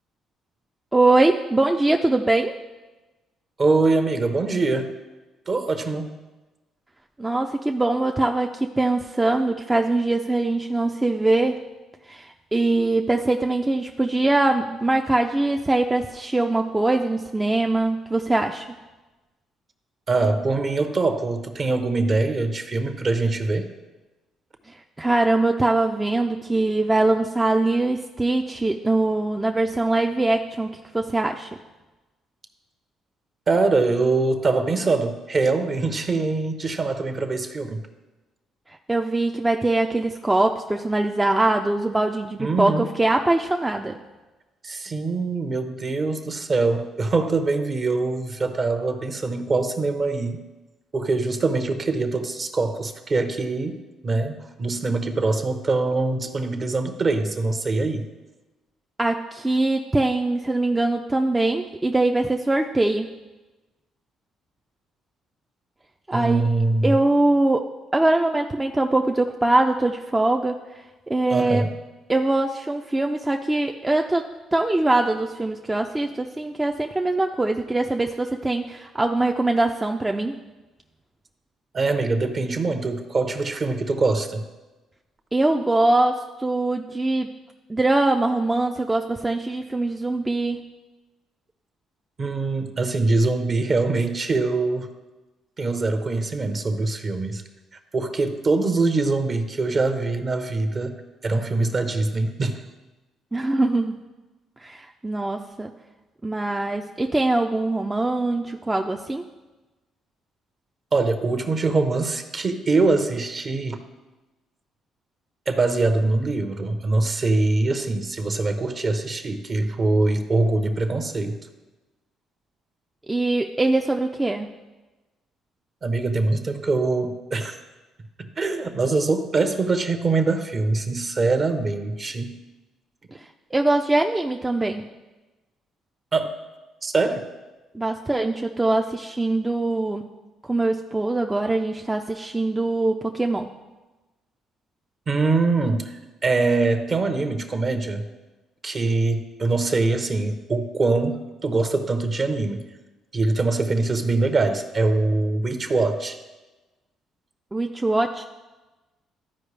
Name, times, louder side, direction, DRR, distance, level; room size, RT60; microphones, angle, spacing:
voice 1, 0.9-2.6 7.2-11.6 12.1-18.7 24.7-31.6 38.9-44.0 59.0-63.1 66.1-66.4 66.8-70.6 71.1-71.6 72.1-80.4 85.3-87.3 87.7-90.6 103.3-104.0 104.6-105.7 106.2-109.3 123.1-124.5 133.5-134.9 137.7-140.1 140.4-143.5 157.5-158.2, right 2 dB, 15° right, 2 dB, 0.5 m, -22 dB
voice 2, 3.6-4.9 5.5-6.2 20.1-23.7 33.5-37.8 42.4-42.9 44.6-50.4 50.9-58.1 66.1-67.0 71.3-71.7 81.7-84.4 92.2-94.9 95.6-97.4 97.9-102.7 110.9-113.8 115.5-121.4 125.8-127.6 128.2-132.4 136.1-136.3 136.8-137.2 145.1-148.0 148.6-152.6 153.1-156.2, right 3 dB, 40° right, 7 dB, 0.9 m, -23 dB
13.0 x 4.7 x 3.3 m, 1.1 s
supercardioid pair, 75°, 0 cm